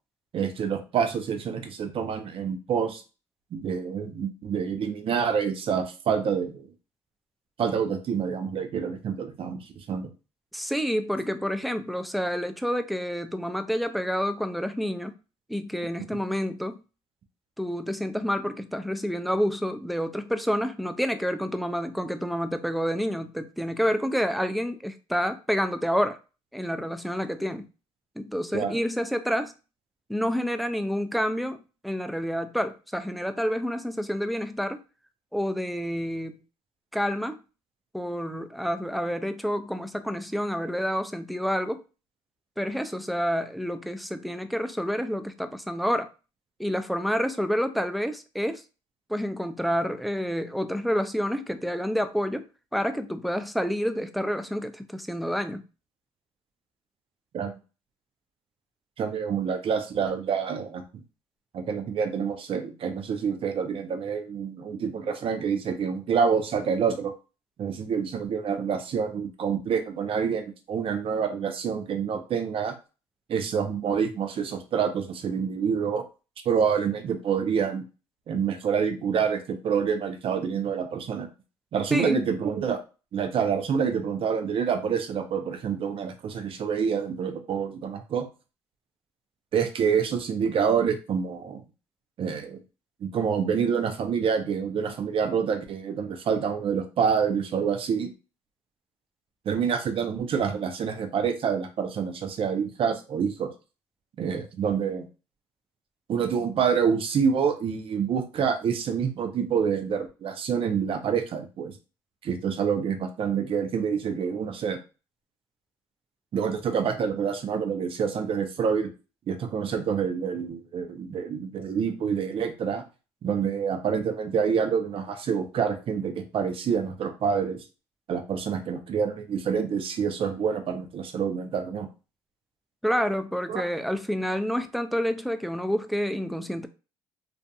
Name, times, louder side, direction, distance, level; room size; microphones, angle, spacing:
voice 1, 0.3-3.0 3.5-6.7 7.6-10.1 28.5-28.8 57.3-57.5 59.0-61.0 61.5-67.1 67.6-72.7 73.3-76.0 76.5-77.8 78.3-81.3 81.7-82.8 83.1-88.2 89.5-91.6 92.2-92.6 93.0-98.1 99.5-103.5 104.2-105.1 106.1-111.7 112.2-114.8 116.3-118.9 119.3-122.8 123.2-127.6 128.1-131.9 133.5-133.6, right 6 dB, 50° right, 0.6 m, -27 dB
voice 2, 10.5-15.1 15.5-16.8 17.6-26.2 26.5-27.6 28.2-29.5 30.1-34.8 35.3-36.4 36.9-37.4 37.9-41.8 42.6-46.1 46.6-48.6 49.1-52.4 52.7-55.6 81.9-82.2 132.8-136.7, equal, ahead, 0.4 m, -28 dB
2.6 x 2.5 x 2.2 m
supercardioid pair, 75°, 12 cm